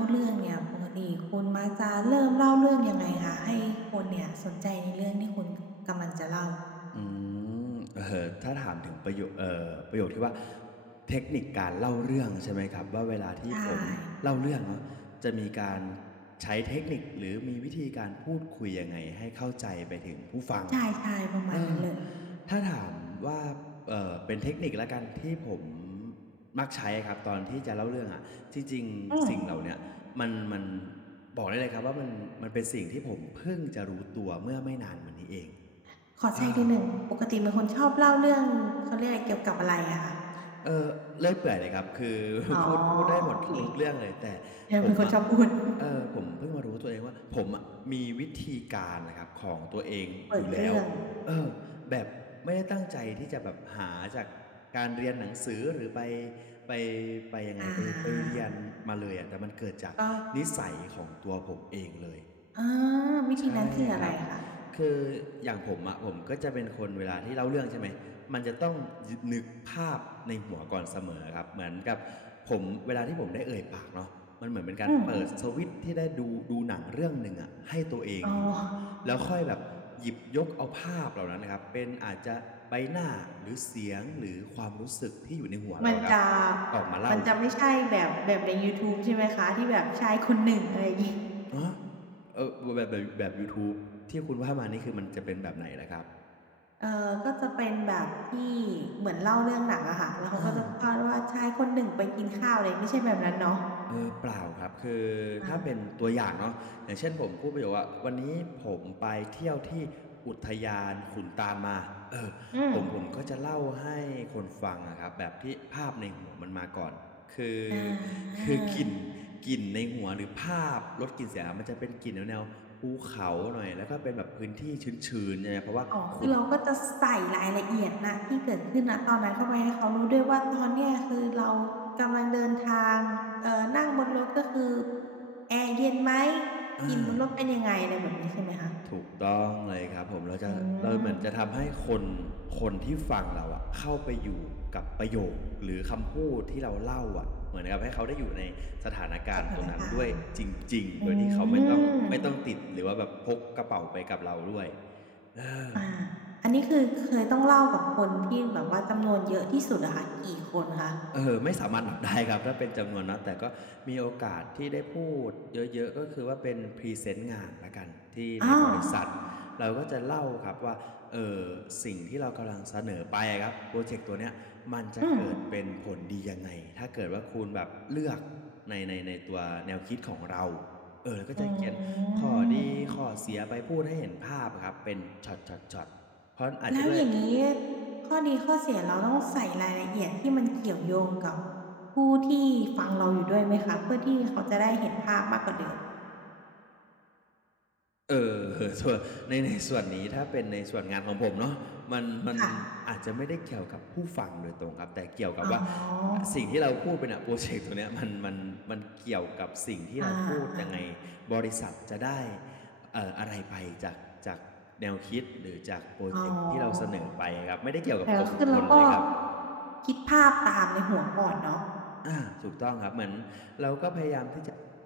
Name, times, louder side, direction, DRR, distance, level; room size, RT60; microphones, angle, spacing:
voice 1, 0.0-5.6 5.9-6.6 13.5-14.1 20.7-22.1 29.1-29.3 36.2-36.9 37.2-40.2 42.5-43.7 44.7-45.5 50.3-51.0 57.6-58.4 60.0-60.2 62.5-64.4 74.9-75.1 78.2-78.7 85.8-86.6 87.1-91.1 96.8-103.6 105.4-105.6 112.5-112.8 117.7-118.8 125.9-126.8 127.0-131.7 132.0-134.9 135.5-136.4 136.9-138.7 140.5-141.2 149.5-150.2 151.0-152.2 155.7-156.1 156.4-160.9 168.4-168.8 175.0-175.3 181.4-182.7 186.7-187.6 188.1-191.4 192.0-195.8 202.4-202.5 205.4-206.2 210.0-210.7 216.1-216.8 218.1-219.0 219.8-221.6, right 2 dB, 55° right, 4 dB, 1.8 m, -27 dB
voice 2, 6.9-10.6 11.1-14.0 14.2-16.0 16.4-20.8 21.5-23.6 23.9-26.1 26.5-30.9 31.3-35.5 36.3-36.7 40.3-45.1 45.8-50.8 51.3-51.5 51.8-52.1 52.4-54.3 54.7-56.3 56.7-59.9 60.3-62.2 63.4-64.1 64.7-67.9 68.3-74.1 74.4-78.5 79.0-79.6 80.0-82.4 82.7-86.1 86.7-87.3 91.5-91.8 92.3-93.8 94.1-96.0 100.3-100.7 103.9-110.0 110.2-117.0 117.3-122.5 122.8-126.4 136.8-137.2 138.9-145.3 145.6-147.3 147.5-154.8 155.3-155.8 161.1-178.2 178.7-180.6 181.0-185.9 186.4-187.0 198.1-205.9 206.1-212.6 212.9-214.0 214.2-214.4 214.8-219.0 222.0-224.5, left 2 dB, 50° left, 8 dB, 0.9 m, -34 dB
sound 1, 141.6-150.6, equal, 30° right, 1.3 m, -37 dB
28.5 x 22.0 x 6.6 m, 3.0 s
head